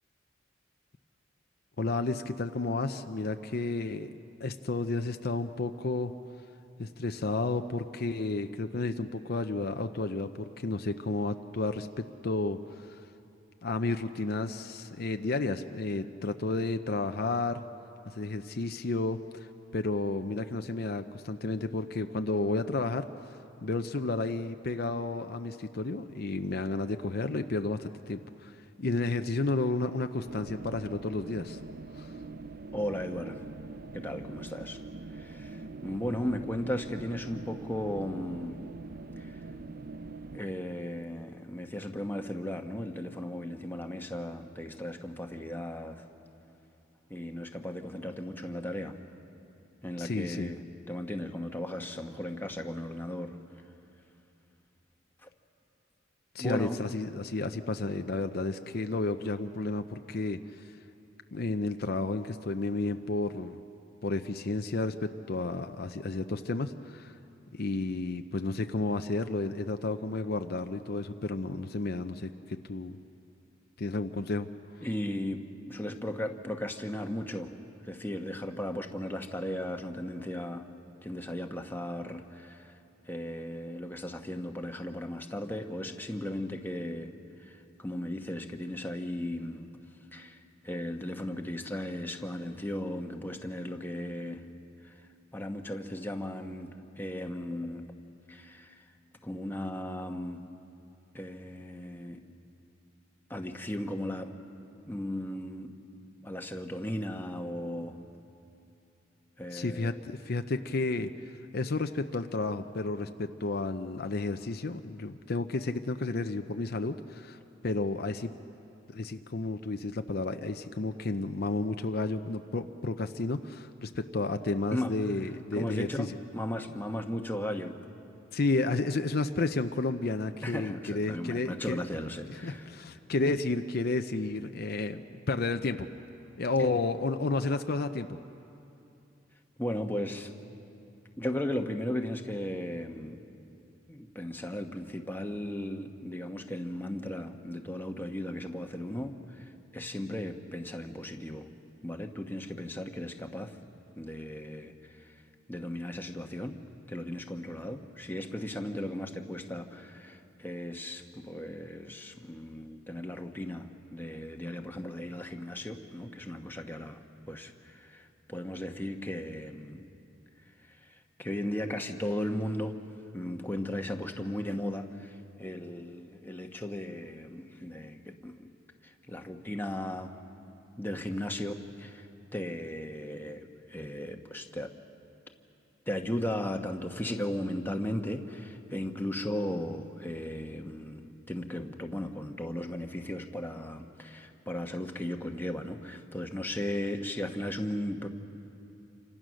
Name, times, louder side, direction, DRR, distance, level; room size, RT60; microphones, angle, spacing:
voice 1, 1.8-4.1 4.4-6.1 6.8-13.0 13.6-17.6 18.1-19.5 19.7-31.6 31.9-32.1 50.0-50.5 56.3-60.7 61.3-63.6 64.0-67.1 67.5-73.0 73.8-74.5 109.5-111.1 111.5-117.4 117.6-118.3 118.9-126.2 128.3-131.8 132.4-135.9 136.4-138.2, left 3 dB, 55° left, 7 dB, 0.7 m, -32 dB
sound 1, 30.3-40.4, right 3 dB, 50° right, 0.6 m, -43 dB
voice 2, 32.7-33.4 33.9-34.8 35.1-38.6 39.2-39.5 40.3-46.1 47.1-48.9 49.8-50.6 50.9-53.4 55.2-55.3 56.4-56.8 74.8-77.5 77.8-80.7 81.0-82.8 83.0-87.1 87.4-89.7 90.1-94.4 94.8-97.9 98.3-98.8 99.2-100.4 101.1-102.2 103.3-104.3 104.9-105.7 106.2-107.9 109.4-110.0 124.7-124.9 125.5-127.8 130.4-132.7 139.6-140.3 141.2-143.2 143.9-151.5 151.8-153.6 153.9-155.2 155.5-156.6 156.9-167.0 167.3-169.9 170.6-172.8 173.1-178.5 178.8-180.2 180.8-182.1 182.3-184.7 185.9-198.1, left 1 dB, 10° left, 3 dB, 1.2 m, -36 dB
28.5 x 26.0 x 6.4 m, 2.8 s
head